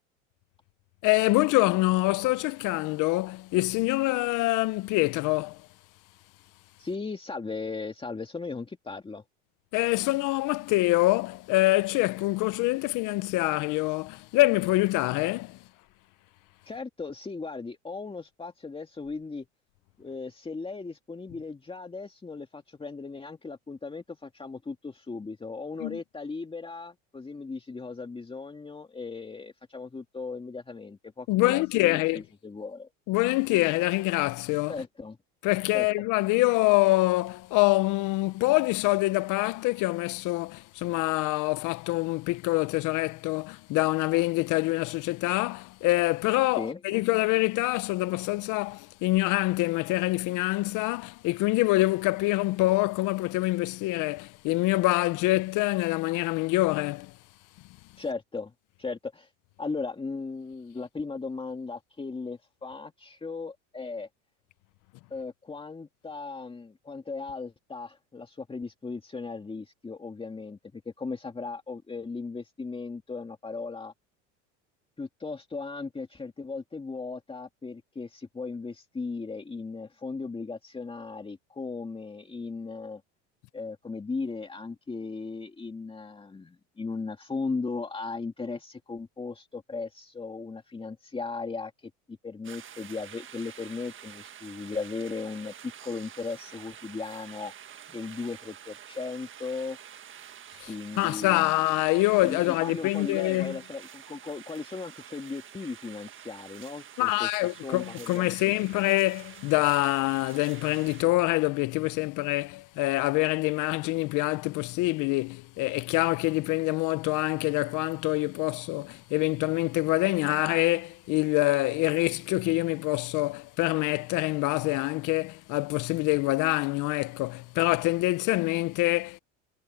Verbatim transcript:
Eh, buongiorno, sto cercando il signor eh, Pietro. Sì, salve, salve, sono io con chi parlo. Eh, sono Matteo, eh, cerco un consulente finanziario. Lei mi può aiutare? Certo, sì, guardi, ho uno spazio adesso, quindi eh, se lei è disponibile già adesso non le faccio prendere neanche l'appuntamento, facciamo tutto subito. Ho un'oretta libera, così mi dici di cosa ha bisogno e facciamo tutto immediatamente. Può, può essere in Volentieri, ufficio se vuole. volentieri, la ringrazio. Perfetto, Perché perfetto. guardi, io ho un po' di soldi da parte che ho messo, insomma, ho fatto un piccolo tesoretto da una vendita di una società, eh, però Sì, vi dico la verità, sono abbastanza ignorante in materia di finanza e quindi volevo capire un po' come potevo investire il mio budget nella maniera migliore. certo, certo. Allora, mh, la prima domanda che le faccio è eh, quanta, mh, quanto è alta la sua predisposizione al rischio, ovviamente, perché come saprà, ov- eh, l'investimento è una parola piuttosto ampia e certe volte vuota perché si può investire in fondi obbligazionari come in, eh, come dire, anche in, ehm, in un fondo a interesse composto presso una finanziaria che ti permette di ave- che le permette, mi scusi, di avere un piccolo interesse quotidiano del due-tre per cento, Ma quindi sa, io di- allora dipende un po' di lei, qual è la dipende. sua- co- co- quali sono anche i suoi obiettivi finanziari, no? Con Ma questa eh, co- somma che come lei... sempre da, da imprenditore l'obiettivo è sempre eh, avere dei margini più alti possibili. Eh, è chiaro che dipende molto anche da quanto io posso eventualmente guadagnare, il, il rischio che io mi posso permettere in base anche al possibile guadagno, ecco. Però tendenzialmente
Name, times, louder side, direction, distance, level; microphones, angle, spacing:
voice 1, 1.0-5.6 9.7-15.6 25.8-26.0 31.3-32.2 33.1-34.8 35.4-57.1 100.6-100.7 101.0-103.6 107.0-129.2, left 20 dB, 55° left, 1.1 m, -25 dB
voice 2, 6.8-9.2 16.6-19.5 20.0-32.9 34.7-35.2 35.7-35.9 46.6-46.8 58.0-58.5 58.8-59.3 59.6-64.1 65.1-73.9 75.0-83.0 83.5-97.5 97.9-99.8 100.7-101.5 102.2-108.7, left 4 dB, 15° left, 2.4 m, -37 dB
Water in the park, 92.4-111.0, right 9 dB, 35° right, 1.7 m, -48 dB
supercardioid pair, 105°, 36 cm